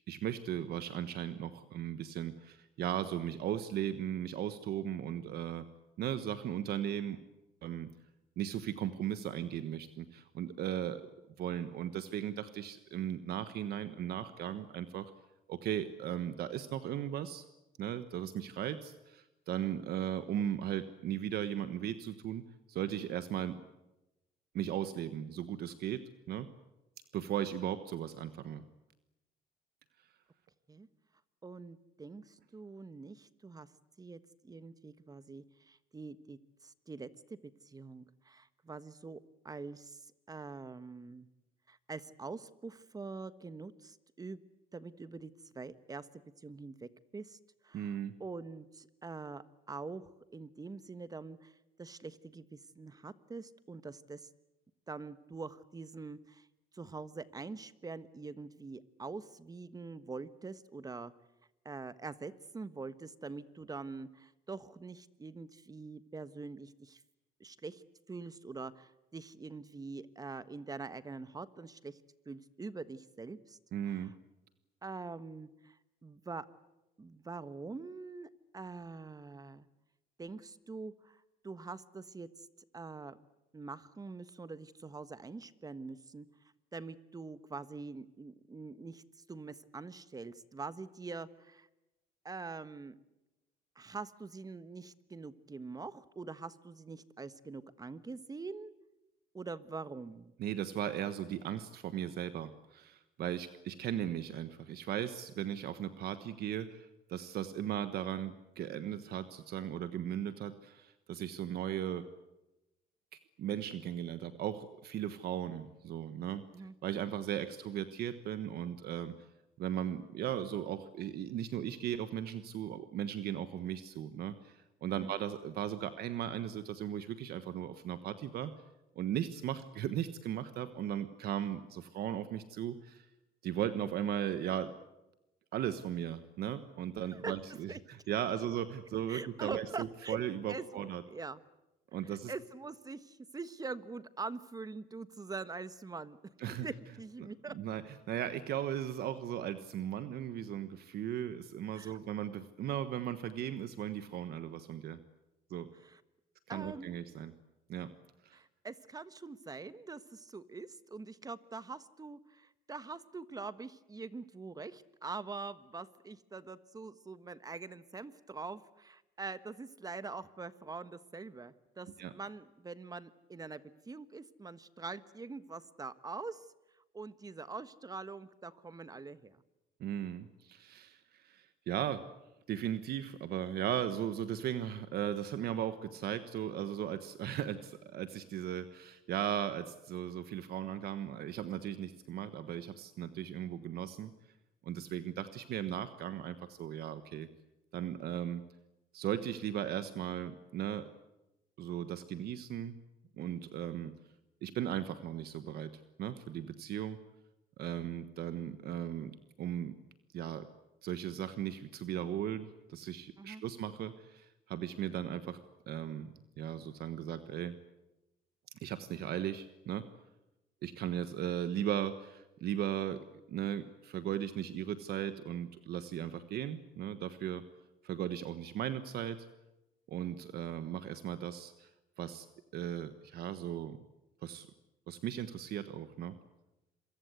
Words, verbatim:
Ich möchte wahrsch anscheinend noch 'n bisschen, ja, so mich ausleben, mich austoben und, äh, ne, Sachen unternehmen, ähm, nicht so viel Kompromisse eingehen möchten und, äh wollen. Und deswegen dachte ich im Nachhinein im Nachgang einfach: „Okay, ähm, da ist noch irgendwas, ne, da was mich reizt.“ Dann, äh, um halt nie wieder jemandem weh zu tun, sollte ich erst mal mich ausleben, so gut es geht, ne, bevor ich überhaupt so was anfange. Okay. Und denkst du nicht, du hast sie jetzt irgendwie quasi die die z die letzte Beziehung quasi so als, ähm als Auspuffer genutzt, üb damit du über die zwei erste Beziehung hinweg bist Mhm. und, äh, auch in dem Sinne dann das schlechte Gewissen hattest und dass das dann durch diesen Zuhause einsperren irgendwie auswiegen wolltest oder, äh, ersetzen wolltest, damit du dann doch nicht irgendwie persönlich dich f schlecht fühlst oder dich irgendwie, äh, in deiner eigenen Haut dann schlecht fühlst über dich selbst? Mhm. Ähm, wa warum, äh, denkst du, du hast das jetzt, äh, machen müssen oder dich zu Hause einsperren müssen, damit du quasi n n nichts Dummes anstellst? War sie dir ähm, hast du sie nicht genug gemocht oder hast du sie nicht als genug angesehen oder warum? Ne, das war eher so die Angst vor mir selber, weil ich ich kenne mich einfach. Ich weiß, wenn ich auf 'ne Party gehe, dass das immer daran geendet hat sozusagen oder gemündet hat, dass ich so neue k Menschen kennengelernt habe, auch viele Frauen so, ne? Mhm. Weil ich einfach sehr extrovertiert bin und, ähm, wenn man ja, so auch i i nicht nur ich gehe auf Menschen zu, Menschen gehen auch auf mich zu, ne? Und dann war Mhm. das war sogar einmal eine Situation, wo ich wirklich einfach nur auf 'ner Party war und nichts macht nichts gemacht habe und dann kamen so Frauen auf mich zu, die wollten auf einmal, ja, alles von mir, ne? Und dann war ich ja, also so so wirklich, da war ich so voll Es überfordert. ja. Und das ist Es muss sich sicher gut anfühlen, du zu sein als Mann, denke ich mir. Nei na ja, ich glaube, es ist auch so als Mann irgendwie so 'n Gefühl ist immer so, wenn man bef immer wenn man vergeben ist, wollen die Frauen alle was von dir. So. Es kann auch Ähm gängig sein. Ja. Es kann schon sein, dass es so ist und ich glaube, da hast du da hast du, glaube ich, irgendwo recht, aber was ich da dazu so meinen eigenen Senf drauf äh, das ist leider auch bei Frauen dasselbe, dass Ja. man, wenn man in einer Beziehung ist man strahlt irgendwas da aus und diese Ausstrahlung, da kommen alle her. Mhm. Ja, definitiv, aber ja, so so deswegen äh, das hat mir aber auch gezeigt, so also so als als als ich diese ja, als so so viele Frauen ankamen ich habe natürlich nichts gemacht, aber ich habe es natürlich irgendwo genossen und deswegen dachte ich mir im Nachgang einfach so: „Ja, okay, dann, ähm, sollte ich lieber erst mal, ne, so das genießen und, ähm, ich bin einfach noch nicht so bereit, ne, für die Beziehung, ähm, dann, ähm, um, ja, solche Sachen nicht zu wiederholen, dass ich Mhm. Schluss mache, habe ich mir dann einfach, ähm, ja, sozusagen gesagt: „Ey, ich habe es nicht eilig, ne? Ich kann jetzt, äh, lieber lieber, ne, vergeude ich nicht ihre Zeit und lasse sie einfach gehen, ne? Dafür vergeude ich auch nicht meine Zeit und, äh, mache erst mal das, was, äh, ja, so was was mich interessiert auch“, ne?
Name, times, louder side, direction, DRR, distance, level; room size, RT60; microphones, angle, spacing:
voice 1, 0.1-5.6 6.0-7.2 7.6-7.9 8.4-11.0 11.4-15.1 15.5-17.4 17.8-22.4 22.7-23.6 24.5-26.5 27.1-28.6 47.7-48.1 73.7-74.1 100.4-112.0 113.1-119.1 119.6-128.5 128.9-133.1 133.4-134.7 135.5-141.0 141.9-142.3 146.4-146.7 147.5-155.0 155.5-155.7 156.5-157.3 157.7-157.9 158.2-158.4 172.0-172.1 179.8-182.0 182.5-194.1 194.6-197.3 197.7-198.4 198.9-200.9 201.6-202.7 203.2-203.9 204.4-207.0 207.6-209.8 210.1-210.5 210.8-215.4 215.7-217.6 218.6-219.9 220.6-223.0 223.3-227.4 227.8-229.3 229.9-231.7 232.0-232.3 232.5-233.8 234.2-234.5 234.9-236.1, right 10 dB, 70° right, 11 dB, 1.3 m, -37 dB
voice 2, 31.4-33.7 34.0-37.4 37.6-40.0 40.3-41.3 41.7-44.4 44.7-46.1 46.4-47.4 47.6-54.3 54.9-56.5 56.7-61.1 61.6-67.0 67.4-72.0 72.2-73.6 73.8-74.1 74.8-76.5 77.0-79.7 80.2-82.5 82.7-83.2 83.5-86.3 86.7-91.7 92.2-92.9 93.7-98.7 99.3-100.3 116.5-116.7 124.9-125.1 137.1-137.3 137.7-137.8 139.1-140.2 140.5-141.4 142.0-146.2 146.6-147.6 151.7-152.0 155.7-156.0 156.5-157.0 158.3-176.5 176.9-179.4 213.2-213.4, right 4 dB, 20° right, 14 dB, 1.4 m, -45 dB
27.0 x 23.5 x 8.1 m, 0.95 s
cardioid pair, 110°, 17 cm